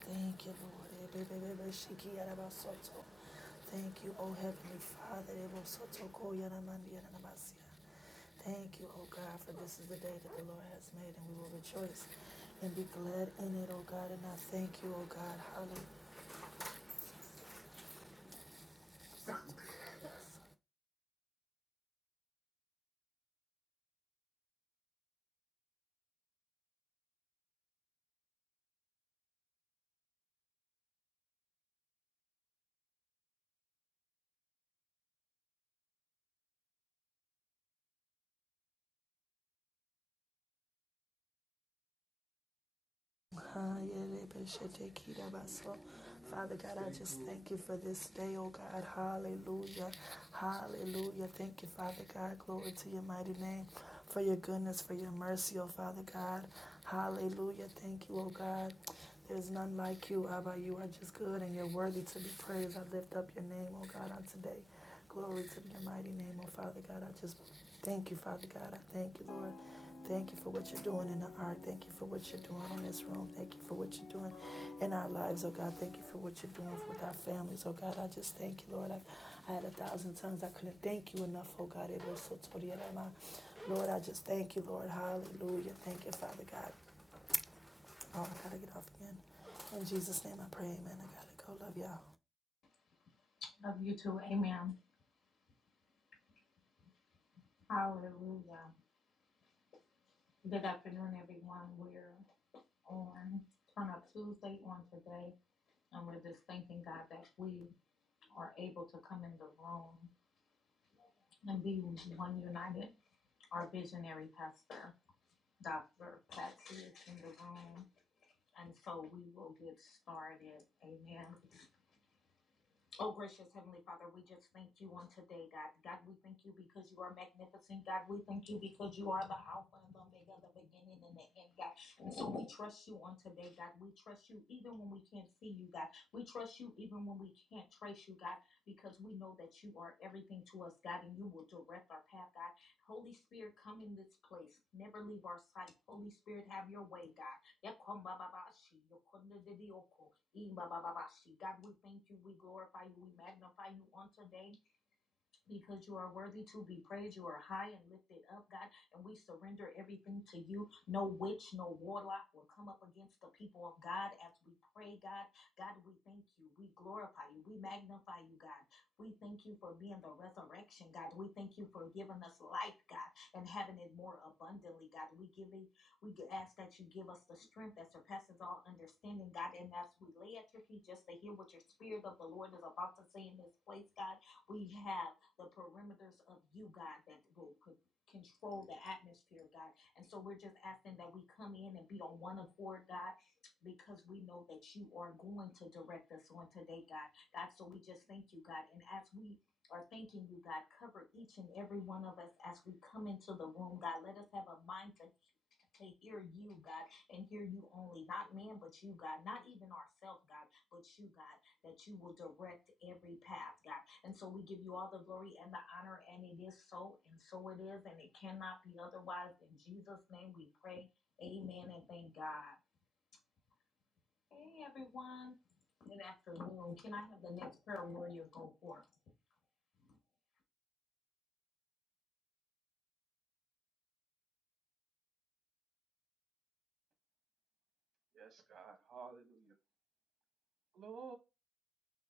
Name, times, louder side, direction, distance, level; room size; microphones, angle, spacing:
voice 1, 0.0-20.5 43.3-92.1, equal, 5° right, 0.3 m, -45 dB
sound 1, 69.3-76.1, left 3 dB, 60° left, 0.9 m, -53 dB
voice 2, 93.4-94.8 96.8-96.9 97.3-97.4 97.7-98.7 99.4-99.8 100.4-102.3 102.5-103.4 103.8-105.3 105.9-107.7 108.3-110.1 111.0-111.1 111.4-112.9 113.5-114.9 115.6-117.8 118.5-121.7 122.9-144.0 144.3-150.1 150.3-154.6 155.5-187.7 188.1-193.3 193.6-199.4 199.7-205.1 205.7-220.9 221.2-222.5 224.3-225.3 225.8-228.8 229.9-230.0, left 3 dB, 80° left, 1.3 m, -48 dB
voice 3, 238.1-239.6 240.7-241.2, right 5 dB, 70° right, 0.9 m, -52 dB
5.5 x 3.2 x 2.3 m
cardioid pair, 120°, 0 cm